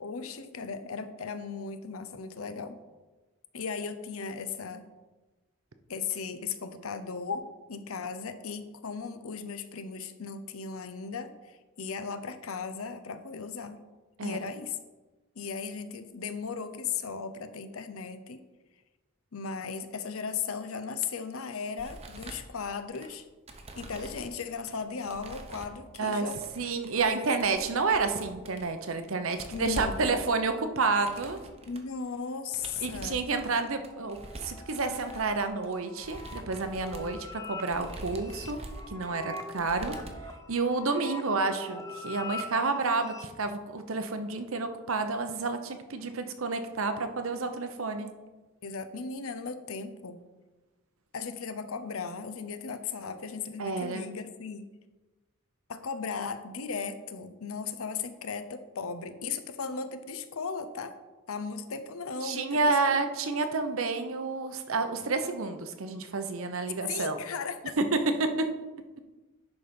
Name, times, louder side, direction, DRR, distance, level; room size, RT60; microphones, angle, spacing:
voice 1, 0.0-2.8 3.5-4.9 5.9-13.8 14.2-14.8 15.4-18.4 19.3-23.3 23.8-26.4 27.1-27.3 29.5-30.2 30.5-30.6 31.7-33.2 48.6-50.2 51.1-54.7 55.7-60.9 61.3-63.0 66.9-67.8, left 5 dB, 80° left, 10 dB, 0.7 m, -37 dB
sound 1, 21.8-23.1 23.5-24.3 24.7-26.0 26.3-27.1 27.3-29.0 29.2-31.8 32.5-40.3, right 1 dB, 30° right, 0.8 m, -44 dB
voice 2, 26.6-31.4 32.8-38.6 38.9-40.0 40.5-48.1 53.6-54.1 62.2-67.2 67.8-68.5, right 3 dB, 70° right, 8 dB, 0.8 m, -30 dB
sound 2, 32.9-43.2, left 2 dB, 15° left, 0.5 m, -44 dB
10.5 x 4.1 x 5.2 m, 1.2 s
head